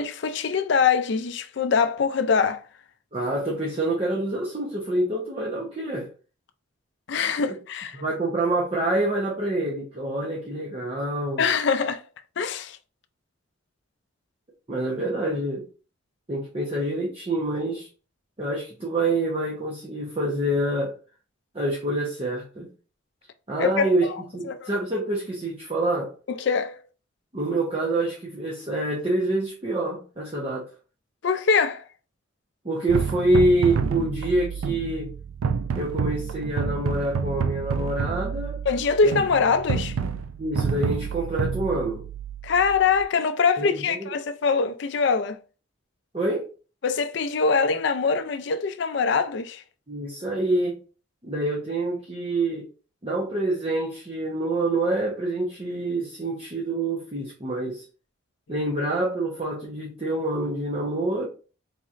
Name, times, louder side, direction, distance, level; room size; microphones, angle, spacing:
voice 1, 0.0-2.6 7.1-8.0 11.4-12.0 12.4-12.8 23.6-23.9 24.5-24.7 26.3-26.8 31.2-31.8 38.7-40.0 42.4-45.4 46.8-49.6, left 5 dB, 55° left, 0.4 m, -23 dB
voice 2, 3.1-6.1 7.5-7.6 7.9-11.5 14.7-15.6 16.3-17.9 18.4-21.0 21.5-22.7 23.5-24.1 24.3-26.1 27.3-30.7 32.6-35.1 35.7-38.6 39.0-39.1 40.4-42.0 43.6-44.1 46.1-46.5 49.9-50.7 51.2-52.7 53.0-57.8 58.5-61.3, right 1 dB, 30° right, 0.8 m, -26 dB
sound 1, 32.9-43.0, right 6 dB, 85° right, 0.4 m, -29 dB
4.1 x 3.0 x 2.4 m
head